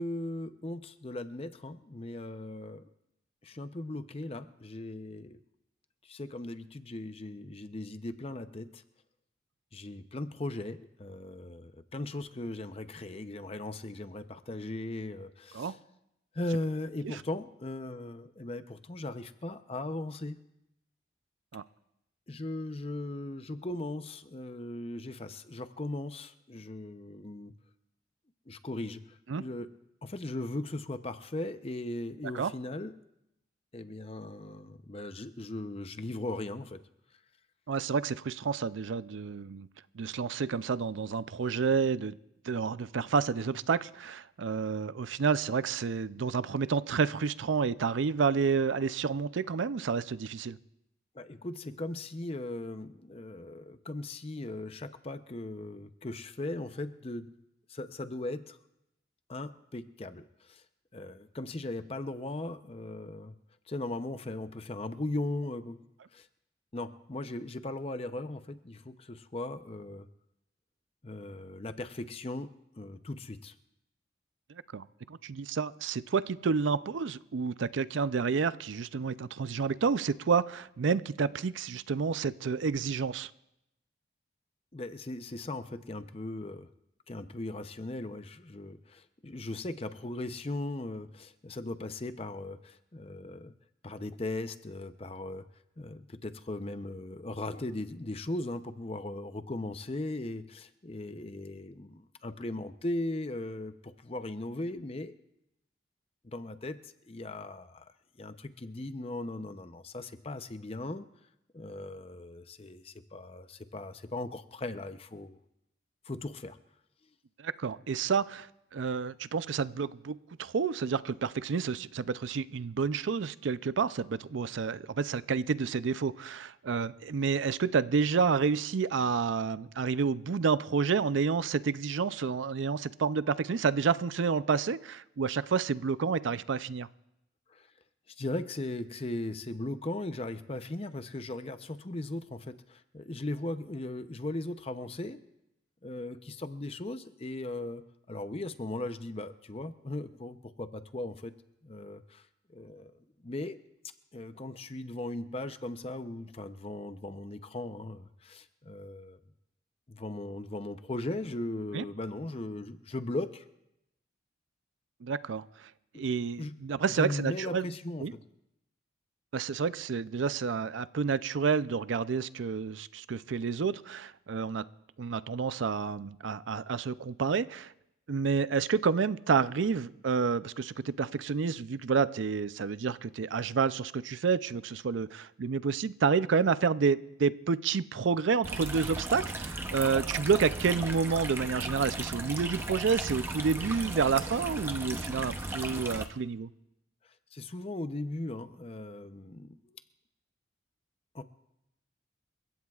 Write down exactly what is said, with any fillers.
Heu, honte de l'admettre, hein, mais heu, je suis un peu bloqué là. J'ai tu sais, comme d'habitude, j'ai j'ai j'ai des idées plein la tête. J'ai plein de projets, heu, plein de choses que j'aimerais créer, que j'aimerais lancer, que j'aimerais partager, heu D'accord, c'est heu et positif. pourtant, heu et bah, et pourtant j'arrive pas à avancer. Ah, Je je je commence, heu, j'efface, je recommence, je, mmh, je corrige. mmh, Je en fait, je veux que ce soit parfait et et au d'accord, final, et bien, bah, je je je livre rien, en fait. ouais, c'est vrai que c'est frustrant ça déjà de, mmh, de se lancer comme ça dans dans un projet, de de de faire face à des obstacles. Heu, au final, c'est vrai que c'est dans un premier temps très frustrant et tu arrives à les, à les surmonter quand même ou ça reste difficile? Bah, écoute, c'est comme si, hem, heu, comme si, heu, chaque pas que que je fais, en fait, de ça ça doit être impeccable. Heu, comme si j'avais pas le droit, heu, tu sais, normalement, on fait on peut faire un brouillon, heu, non, moi, j'ai j'ai pas le droit à l'erreur, en fait. Il faut que ce soit, heu heu, la perfection, heu, tout de suite. D'accord, et quand tu dis ça, c'est toi qui te l'imposes ou tu as quelqu'un derrière qui justement est intransigeant avec toi ou c'est toi même qui t'appliques justement cette, heu, exigence? Beh, c'est c'est ça, en fait, qui est un peu, heu, qui est un peu irrationnel, ouais. Je je je sais que la progression, heu, ça doit passer par, heu heu, par des tests, heu, par, heu heu, peut-être même, heu, rater des des choses, hein, pour pouvoir, heu, recommencer et et mmh, implémenter, heu, pour pouvoir innover. Mais dans ma tête, il y a il y a un truc qui dit: «Non, non, non, non, non, ça, c'est pas assez bien, heu, c'est c'est pas c'est pas c'est pas encore prêt là, il faut faut tout refaire». D'accord, et ça, heu, tu penses que ça te bloque beaucoup trop? C'est-à-dire que le perfectionnisme, aussi ça peut être aussi une bonne chose quelque part, ça peut être bon, ça en fait, c'est la qualité de ses défauts. Heu, mais est-ce que tu as déjà réussi à arriver au bout d'un projet en ayant cette exigence, en ayant cette forme de perfectionnisme? Ça a déjà fonctionné dans le passé ou à chaque fois c'est bloquant et tu arrives pas à finir? Je dirais que c'est que c'est c'est bloquant et que j'arrive pas à finir parce que je regarde surtout les autres, en fait. Heu, je les vois, heu, je vois les autres avancer, heu, qui sortent des choses et heu, alors oui, à ce moment-là, je dis: «Bah, tu vois, pour pourquoi pas toi, en fait?» heu heu, mais heu, quand je suis devant une page comme ça ou enfin devant devant mon écran, hein, heu, devant mon devant mon projet, Oui? je bah, non, je je je bloque. D'accord, et Je après c'est je vrai que me c'est mets la naturel. pression, en Oui? fait. Bah, c'est c'est vrai que c'est déjà c'est un un peu naturel de regarder ce que ce que ce que fait les autres. Heu, on a on a tendance à, mmh, à à à se comparer. Mais est-ce que quand même tu arrives, parce que ce côté perfectionniste, vu que voilà, tu ça veut dire que tu es à cheval sur ce que tu fais, tu veux que ce soit le le mieux possible, tu arrives quand même à faire des des petits progrès entre deux obstacles? Heu, tu bloques à quel moment de manière générale? Est-ce que c'est au milieu du projet, c'est au tout début, vers la fin ou au final un peu à tous les niveaux? C'est souvent au début, hein, hem, en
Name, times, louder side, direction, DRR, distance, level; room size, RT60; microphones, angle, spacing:
voice 1, 0.0-2.9 3.4-5.4 6.0-8.8 9.7-15.8 16.3-20.4 22.3-27.5 28.5-29.0 29.3-29.7 30.0-33.0 33.7-36.8 51.1-57.3 57.7-58.6 59.3-60.6 60.9-63.3 63.7-65.8 66.1-66.3 66.7-70.1 71.0-73.5 84.7-86.7 87.1-93.5 93.8-95.4 95.8-105.1 106.2-107.9 108.2-111.1 111.5-115.4 116.1-116.6 137.5-137.7 138.1-145.2 145.8-147.8 148.1-151.3 151.6-152.9 153.2-153.6 154.1-159.2 159.9-163.5 165.9-166.0 166.4-166.6 166.9-168.2 197.3-199.8 201.1-201.2, left 2 dB, 30° left, 10 dB, 0.6 m, -38 dB
voice 2, 37.7-39.7 40.0-42.2 42.5-50.6 74.7-83.3 117.4-118.5 118.7-136.9 161.7-161.8 165.0-165.4 166.0-167.6 168.0-168.1 169.3-174.7 175.0-177.7 178.1-196.5, right 5 dB, 85° right, 16 dB, 0.5 m, -29 dB
sound 1, 188.4-196.1, right 2 dB, 10° right, 0.6 m, -36 dB
29.0 x 16.0 x 2.4 m, 0.84 s
head